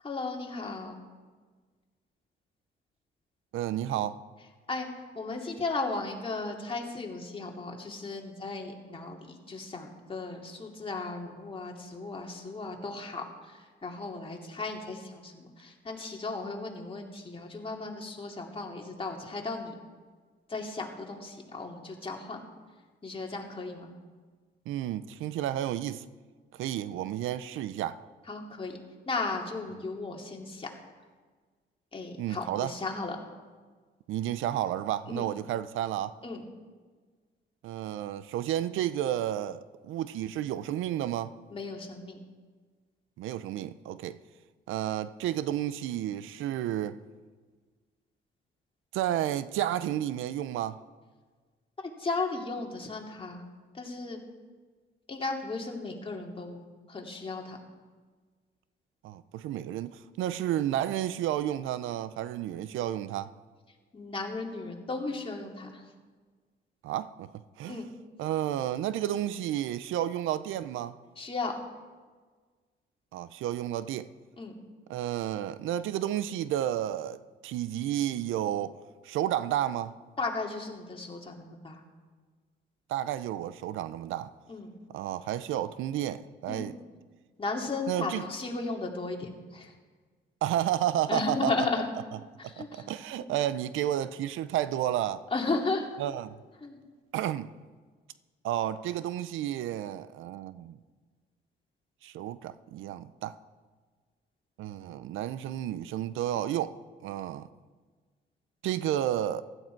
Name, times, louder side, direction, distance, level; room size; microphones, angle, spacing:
voice 1, 0.0-1.0 4.7-4.9 5.1-19.7 20.5-22.4 23.0-23.9 28.3-28.8 29.1-30.7 31.9-33.2 35.1-35.3 36.2-36.4 41.5-42.2 51.8-53.4 53.7-54.2 55.1-57.6 63.9-65.8 67.7-67.9 71.2-71.5 74.4-74.5 80.2-81.8 84.5-84.7 86.5-86.7 87.4-89.7 91.1-91.9 92.6-92.9 93.2-93.3 95.3-95.9 96.6-96.8, left 3 dB, 25° left, 2.5 m, -35 dB
voice 2, 3.5-4.2 24.7-26.0 26.5-28.0 32.2-32.8 34.1-36.2 37.6-41.4 43.2-44.2 44.7-47.0 48.9-50.8 59.0-63.3 66.8-67.3 67.6-67.8 68.2-71.0 73.1-74.1 74.9-78.7 79.0-79.9 82.9-84.3 84.9-86.8 87.9-88.3 90.4-91.7 92.1-95.3 96.0-96.4 97.1-97.5 98.4-100.8 102.0-103.4 104.6-107.5 108.6-109.4, right 12 dB, 85° right, 0.6 m, -31 dB
15.5 x 12.5 x 4.6 m
cardioid pair, 90°, 20 cm